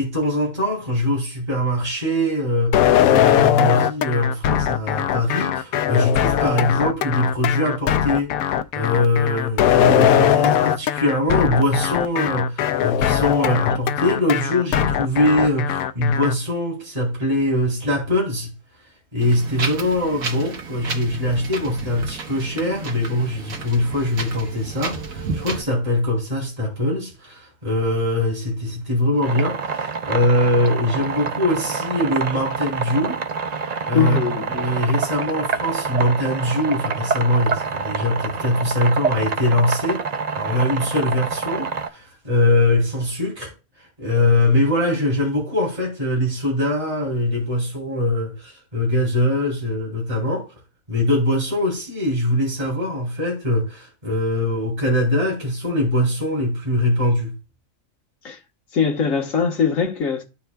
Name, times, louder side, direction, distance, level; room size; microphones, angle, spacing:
voice 1, 0.0-18.5 19.1-33.2 33.8-34.2 34.5-40.0 40.3-43.5 44.0-50.5 50.9-57.3, left 1 dB, 25° right, 3.2 m, -22 dB
sound 1, 2.7-16.3, left 10 dB, 90° left, 1.0 m, -20 dB
Wind, 19.2-25.6, right 4 dB, 80° right, 1.7 m, -32 dB
sound 2, 29.2-41.9, right 5 dB, 55° right, 0.4 m, -27 dB
voice 2, 33.9-34.5 58.2-58.4 58.7-60.2, left 7 dB, 70° left, 1.8 m, -21 dB
13.5 x 4.7 x 2.3 m
omnidirectional pair, 1.4 m